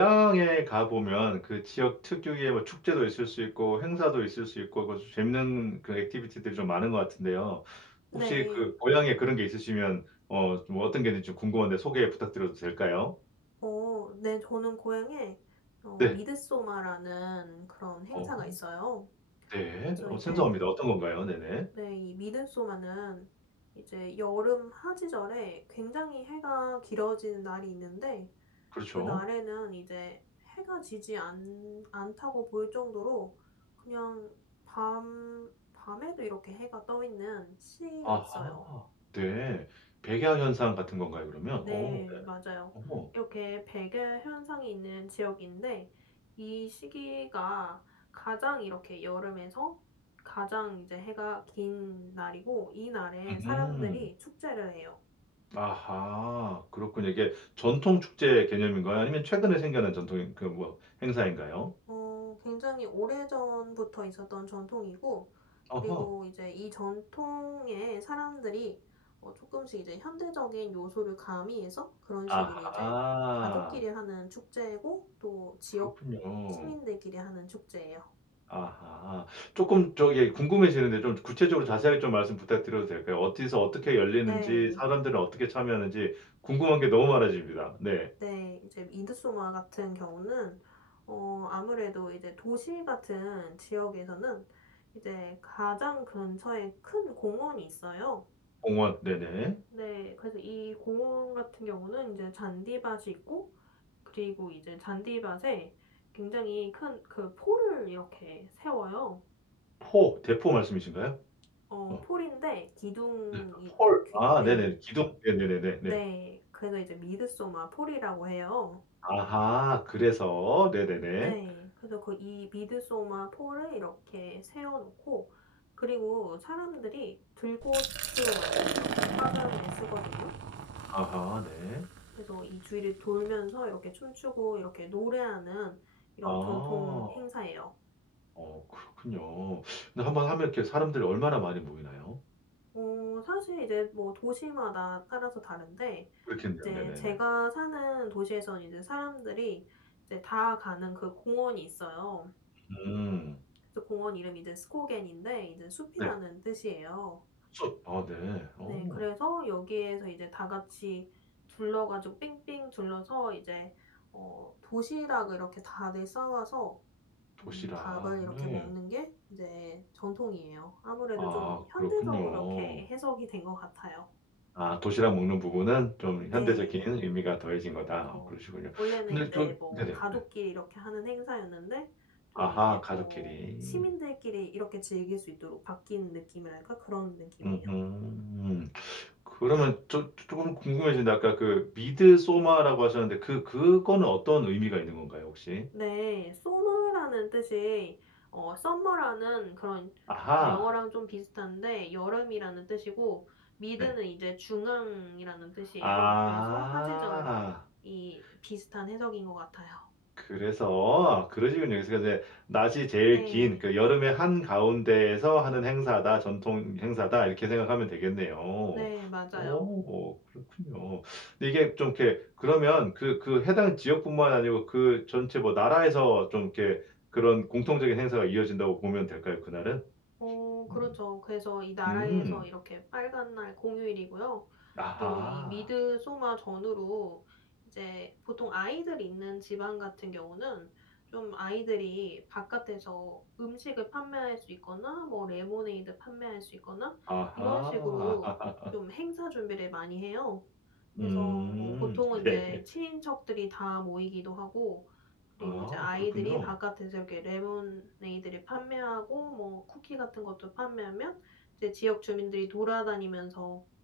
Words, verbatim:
고향에 가 보면 그 지역 특유의 뭐 축제도 있을 수 있고 행사도 있을 수 있고 그 재밌는 그 액티비티들이 좀 많은 것 같은데요. 혹시 네. 그 고향에 그런 게 있으시면 어 좀 어떤 게 있는지 좀 궁금한데 소개 부탁드려도 될까요? 어 네. 저는 고향에 어 네. 미드소마라는 그런 어. 행사가 있어요. 네. 그래서 어 이제 생소합니다. 어떤 건가요? 네네. 네. 이 미드소마는 이제 여름 하지절에 굉장히 해가 길어지는 날이 있는데 그렇죠. 그날에는 이제 해가 지지 않 않다고 볼 정도로 그냥 밤 밤에도 이렇게 해가 떠 있는 시기가 있어요. 아하. 네. 백야 현상 같은 건가요 그러면? 어 네. 네. 맞아요. 어머. 이렇게 백야 현상이 있는 지역인데 이 시기가 가장 이렇게 여름에서 가장 이제 해가 긴 날이고 이날에 음음. 사람들이 축제를 해요. 아하. 그렇군요. 이게 전통 축제 개념인가요? 아니면 최근에 생겨난 전통인 그 뭐 행사인가요? 어 굉장히 오래전부터 있었던 전통이고 어허. 그리고 이제 이 전통에 사람들이 어 쪼끔씩 이제 현대적인 요소를 가미해서 그런 식으로 이제 아하. 가족끼리 하는 축제고 또 지역 그렇군요. 시민들끼리 하는 축제예요. 아하. 쪼끔 저기 궁금해지는데 좀 구체적으로 자세하게 좀 말씀 부탁드려도 될까요? 어디서 어떻게 열리는지 네. 사람들은 어떻게 참여하는지 궁금한 게 너무 많아집니다. 네. 네. 이제 미드소마 같은 경우는 어 아무래도 이제 도시 같은 지역에서는 이제 가장 근처에 큰 공원이 있어요. 공원. 네네. 네. 그래서 이 공원 같은 경우는 이제 잔디밭이 있고 그리고 이제 잔디밭에 굉장히 큰 그 폴을 이렇게 세워요. 포 대포 말씀이신가요? 어 어. 폴인데 네. 기둥이 폴. 귀 아 네. 네네. 기둥. 네네네네 네. 네. 그래서 이제 미드소마 폴이라고 해요. 아하. 그래서. 네네네. 네. 그래서 그 이 미드소마 폴을 이렇게 세워 놓고 그리고 사람들이 들꽃을 많이 이렇게 화장에 쓰거든요. 아하. 네. 그래서 이 주위를 돌면서 이렇게 춤추고 이렇게 노래하는 이런 전통 아. 행사예요. 어 그렇군요. 근데 한 번 하면 이렇게 사람들이 얼마나 많이 모이나요? 어 사실 이제 뭐 도시마다 따라서 다른데 그렇겠네요. 이제 네네네. 제가 사는 도시에서는 이제 사람들이 이제 다 가는 그 공원이 있어요. 음. 그 공원 이름이 이제 스코겐인데 이제 네. 숲이라는 뜻이에요. 숲. 아 네. 네. 어. 그래서 여기에서 이제 다 같이 둘러 가지고 삥삥 둘러서 이제 어 도시락을 이렇게 다들 싸 와서 음 밥을 도시락. 이렇게 네. 먹는 게 이제 전통이에요. 아무래도 좀 아 현대적으로 이렇게 그렇군요. 해석이 된 것 같아요. 아 도시락 먹는 부분은 좀 네. 현대적인 의미가 더해진 거다. 어 그쵸. 그러시군요. 원래는 근데 이제 좀 뭐 네네 네. 가족끼리 이렇게 하는 행사였는데 좀 아하 이제 어 가족끼리. 시민들끼리 이렇게 즐길 수 있도록 바뀐 느낌이랄까 그런 느낌이에요. 음음. 그러면 저 쪼금 궁금해지는데 아까 그 미드소마라고 하셨는데 그 그거는 어떤 의미가 있는 건가요 혹시? 네. 소머라는 뜻이 어 서머라는 그런 어 아하. 영어랑 좀 비슷한데 여름이라는 뜻이고 네. 미드는 이제 중앙이라는 뜻이에요. 그래서 아. 하지절이 비슷한 해석인 것 같아요. 그래서 그러시군요. 그래서 이제 낮이 제일 긴 네. 그 여름의 한가운데에서 하는 행사다, 전통 행사다 이렇게 생각하면 되겠네요. 네. 맞아요. 어 그렇군요. 근데 이게 좀 이렇게 그러면 그 그 해당 지역뿐만 아니고 그 전체 뭐 나라에서 좀 이렇게 그런 공통적인 행사가 이어진다고 보면 될까요 그날은? 어 음. 그렇죠. 그래서 이 나라에서 음. 이렇게 빨간 날 공휴일이고요. 또 이 아하. 미드소마 전후로 이제 보통 아이들이 있는 지방 같은 경우는 좀 아이들이 바깥에서 음식을 판매할 수 있거나 뭐 레모네이드 판매할 수 있거나 이런 식으로 아하. 좀 행사 준비를 많이 해요. 그래서 뭐 음. 보통은 인제 네. 친인척들이 다 모이기도 하고 그리고 이제 아 아이들이 그렇군요. 바깥에서 이렇게 레모네이드를 판매하고 뭐 쿠키 같은 것도 판매하면 이제 지역 주민들이 돌아다니면서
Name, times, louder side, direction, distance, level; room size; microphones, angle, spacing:
voice 1, 0.0-7.9 8.3-10.0 10.3-13.1 16.0-16.2 18.1-18.5 19.5-21.7 28.7-29.2 38.0-38.8 39.1-39.6 40.0-42.2 42.8-43.1 53.3-54.1 55.5-60.7 61.0-61.7 65.7-66.1 72.3-73.8 76.0-76.7 78.5-88.1 98.6-99.6 109.8-111.1 111.9-112.0 113.3-113.4 113.8-116.0 119.0-121.3 130.9-131.9 136.2-137.2 138.4-142.2 146.3-147.1 152.7-153.4 156.0-156.1 157.5-159.0 167.5-168.7 171.2-172.8 174.6-180.0 182.3-183.8 187.4-195.7 200.1-200.6 203.8-203.9 205.8-207.6 210.2-218.9 219.4-220.1 220.6-226.8 227.1-229.8 230.7-230.9 231.8-232.4 234.8-235.6 247.1-248.5 251.0-252.0 252.2-252.4 255.4-255.8 256.1-256.5, equal, 5° left, 1.3 m, -28 dB
voice 2, 8.1-8.7 13.6-15.4 15.8-19.1 20.0-20.5 21.7-23.3 23.7-28.3 28.9-30.2 30.4-33.3 33.8-34.3 34.7-35.5 35.7-38.6 41.6-42.7 43.1-45.9 46.4-47.8 48.1-49.7 50.2-54.9 61.9-65.2 65.8-68.7 69.2-73.0 73.4-75.9 76.6-78.1 84.3-84.8 88.2-94.8 95.0-98.2 99.7-103.4 104.1-105.7 106.1-109.2 111.7-113.7 114.4-114.7 115.9-118.8 121.2-125.2 125.8-130.3 132.2-135.8 136.2-137.7 142.7-146.0 146.6-149.6 150.1-152.3 153.9-157.2 158.6-161.0 161.5-163.7 164.1-166.7 167.4-174.0 176.3-176.9 178.1-178.3 178.8-181.9 182.4-183.3 183.6-187.7 195.7-197.9 198.3-199.9 200.4-203.2 203.6-207.3 207.8-209.9 213.1-213.6 218.7-219.7 230.2-234.4 235.0-237.2 237.8-240.7 241.1-246.9 247.4-248.3 248.7-250.4 251.0-254.8 255.4-263.6, left 2 dB, 70° left, 1.0 m, -36 dB
Liquid, 127.6-133.4, right 6 dB, 50° right, 0.4 m, -34 dB
4.5 x 2.4 x 3.4 m
head